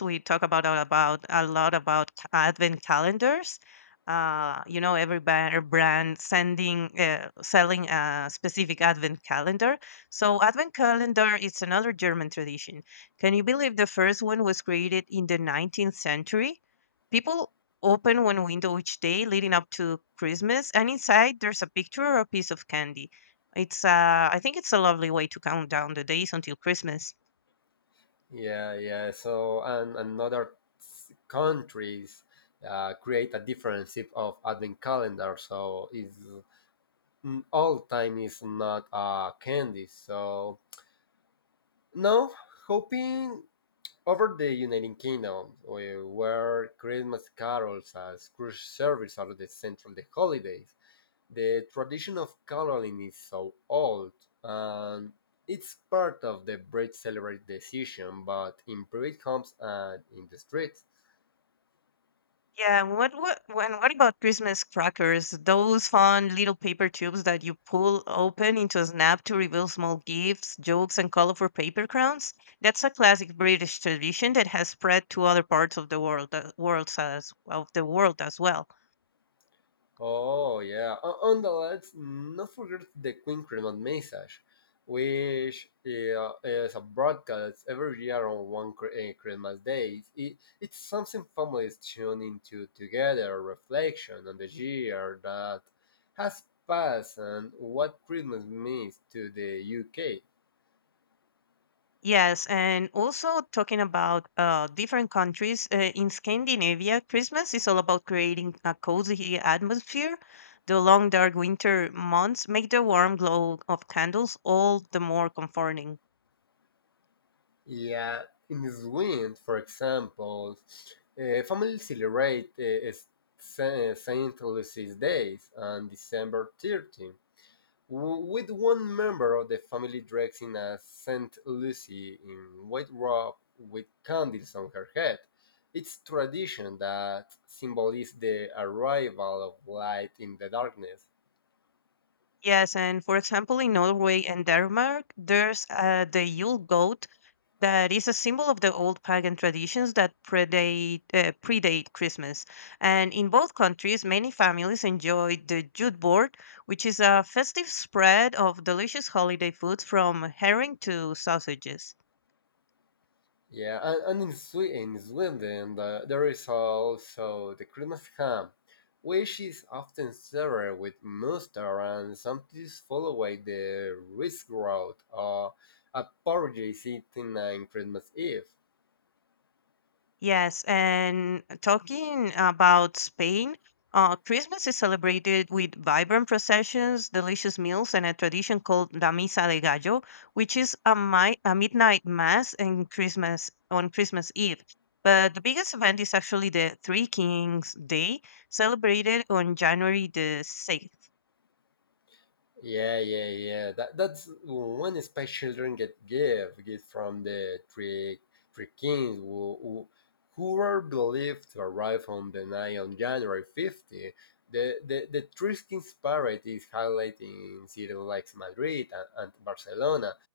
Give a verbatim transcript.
we talk about a- about a lot about c- advent calendars. Uh, you know, every ba- brand sending uh, selling a specific advent calendar. So advent calendar is another German tradition. Can you believe the first one was created in the nineteenth century? People open one window each day leading up to Christmas, and inside there's a picture or a piece of candy. It's uh, I think it's a lovely way to count down the days until Christmas. Yeah, yeah. So and, and other s- countries uh, create a different type of advent calendar. So it's mm, all time is not uh, candy. So no, hoping over the United Kingdom, where where Christmas carols as cruise service are the central the holidays. The tradition of caroling is so old, and it's part of the British celebrate decision, but in private homes and in the streets. Yeah, what what when what about Christmas crackers? Those fun little paper tubes that you pull open into a snap to reveal small gifts, jokes, and colorful paper crowns. That's a classic British tradition that has spread to other parts of the world, uh, worlds as of the world as well. Oh yeah, O- on the let's not forget the Queen Christmas message, which uh, is a broadcast every year on one Chri- uh, Christmas day. It, it's something families tune into together, reflection on the year that has passed and what Christmas means to the U K. Yes, and also talking about uh, different countries uh, in Scandinavia, Christmas is all about creating a cozy atmosphere. The long, dark winter months make the warm glow of candles all the more comforting. Yeah, in Sweden, for example, uh, families celebrate uh, Sa- Saint Lucy's Days on December thirteenth, w- with one member of the family dressing as Saint Lucy in white robe with candles on her head. It's tradition that symbolizes the arrival of light in the darkness. Yes, and for example, in Norway and Denmark, there's uh, the Yule goat that is a symbol of the old pagan traditions that predate uh, predate Christmas. And in both countries, many families enjoy the jute board, which is a festive spread of delicious holiday foods from herring to sausages. Yeah, and, and in, Swe- in Sweden, the, there is also the Christmas ham, which is often served with mustard and sometimes followed by the risgrot or a porridge is eaten on Christmas Eve. Yes, and talking about Spain, uh, Christmas is celebrated with vibrant processions, delicious meals, and a tradition called La Misa de Gallo, which is a, mi- a midnight mass in Christmas on Christmas Eve. But the biggest event is actually the Three Kings Day, celebrated on January the sixth. Yeah, yeah, yeah. That that's when special children get gift gift from the three three kings who, who who are believed to arrive on the night on January fifteenth. The the the three kings parade is highlighted in cities like Madrid and, and Barcelona.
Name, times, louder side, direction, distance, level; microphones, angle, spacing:
voice 1, 0.0-3.6 4.1-16.5 17.1-17.5 17.8-23.1 23.6-27.1 62.6-72.3 72.6-78.6 102.0-116.0 142.4-147.0 147.6-161.9 180.2-183.6 183.9-194.6 195.0-198.2 198.5-200.8, left 7 dB, 30° left, 0.5 m, -26 dB
voice 2, 28.3-30.5 31.3-32.2 32.6-36.4 37.2-40.6 41.9-43.5 44.1-50.6 51.3-54.1 54.4-55.1 55.5-60.7 80.0-84.4 84.9-90.3 90.7-95.6 96.2-96.4 96.7-100.2 117.7-123.0 123.5-127.2 127.9-130.8 131.1-135.2 135.7-137.2 137.6-141.0 163.5-168.5 169.0-175.5 175.9-178.5 202.6-208.2 208.6-209.9 210.4-220.2, left 6 dB, 50° left, 5.0 m, -32 dB
hypercardioid pair, 170°, 15 cm